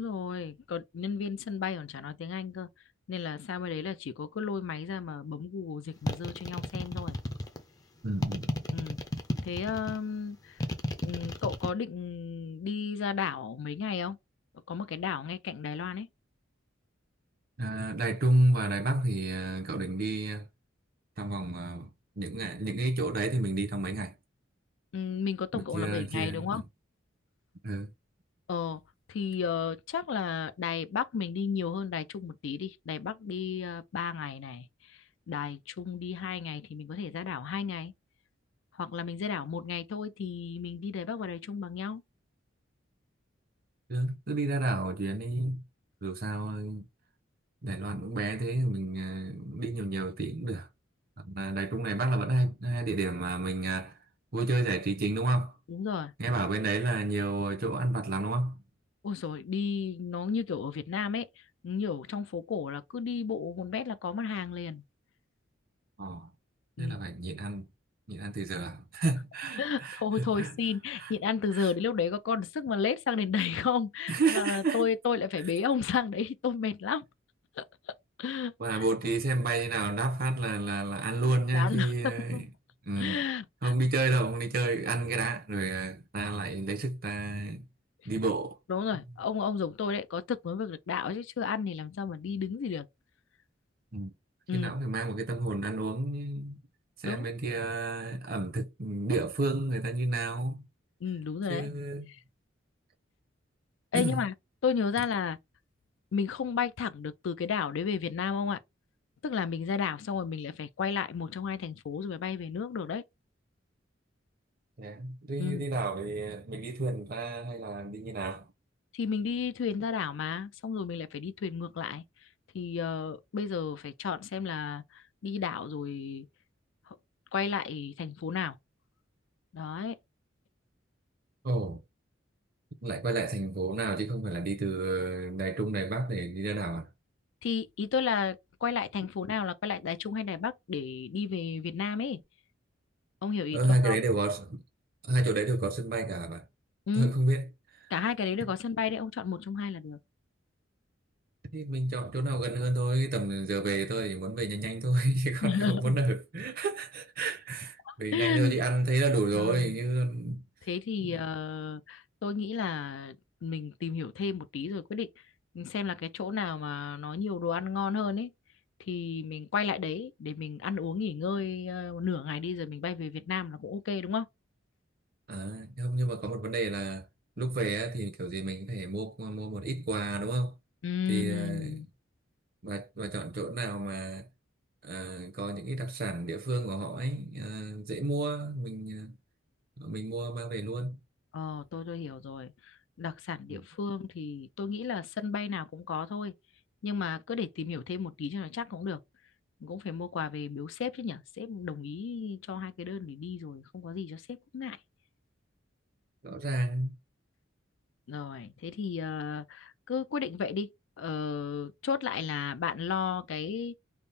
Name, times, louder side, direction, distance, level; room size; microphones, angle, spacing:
voice 1, 0.0-2.7 3.1-7.2 8.7-9.0 9.4-10.6 11.0-14.2 14.7-16.1 24.9-26.6 28.5-28.8 29.1-34.7 35.3-37.9 38.7-42.0 55.7-56.1 59.0-61.3 61.6-64.8 66.8-67.0 69.6-77.0 77.6-77.7 78.2-78.8 81.5-82.5 83.0-83.7 88.7-92.9 94.5-94.8 97.0-97.3 101.0-101.7 103.9-104.3 104.6-105.4 106.1-108.6 109.2-113.0 115.4-115.6 118.9-122.0 122.5-126.3 126.9-127.0 127.3-128.6 129.5-130.0 137.4-142.2 143.2-144.0 146.9-147.1 147.9-150.0 155.4-156.0 157.9-158.6 159.3-159.8 160.7-163.2 163.4-165.1 165.5-168.3 168.9-174.3 180.8-181.9 191.3-196.3 196.8-199.0 199.6-204.8 208.1-210.7 211.0-213.8, left 6 dB, 80° left, 0.4 m, -33 dB
sound 1, 6.0-7.6 8.2-10.0 10.6-11.7, left 1 dB, 20° left, 0.5 m, -32 dB
voice 2, 8.0-8.6 17.6-20.4 21.2-21.9 22.2-24.2 25.7-26.6 27.6-27.9 43.9-45.6 46.0-46.9 47.6-50.7 51.3-53.9 54.3-55.6 56.2-58.6 66.0-66.3 66.8-67.7 68.1-70.5 71.0-71.1 71.5-71.7 74.1-74.9 78.6-82.5 82.9-83.2 83.6-87.7 88.1-88.6 93.9-94.1 94.5-96.6 97.0-100.7 101.5-102.1 103.9-104.2 114.8-118.4 131.4-131.8 132.8-136.9 143.5-144.6 145.0-146.4 147.0-147.4 148.4-148.5 151.5-160.4 161.0-161.2 175.3-177.1 177.4-180.5 181.1-181.7 182.6-184.3 184.8-189.2 189.8-191.0 193.5-193.6 206.2-206.9, right 2 dB, 50° right, 0.7 m, -31 dB
3.4 x 2.0 x 4.1 m
head